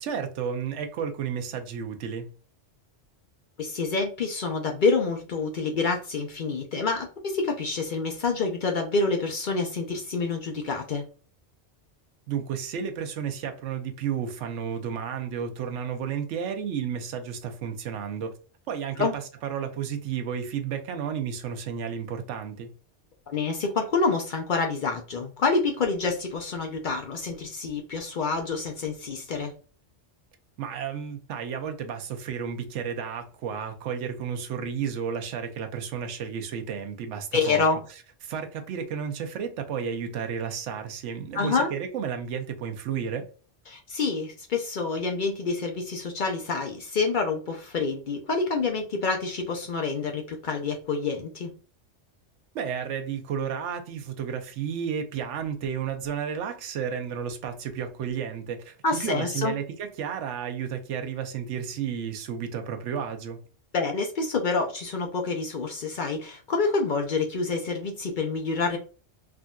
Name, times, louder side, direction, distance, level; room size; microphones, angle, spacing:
voice 1, 0.0-2.3 12.3-18.3 18.7-22.7 30.6-37.6 38.2-43.3 52.5-63.4, right 7 dB, 90° right, 1.0 m, -32 dB
voice 2, 3.6-11.0 19.0-19.1 23.3-29.5 37.3-37.8 41.3-41.7 43.7-51.5 58.8-59.6 63.7-68.8, left 4 dB, 55° left, 0.6 m, -27 dB
3.5 x 2.5 x 2.2 m
omnidirectional pair, 1.2 m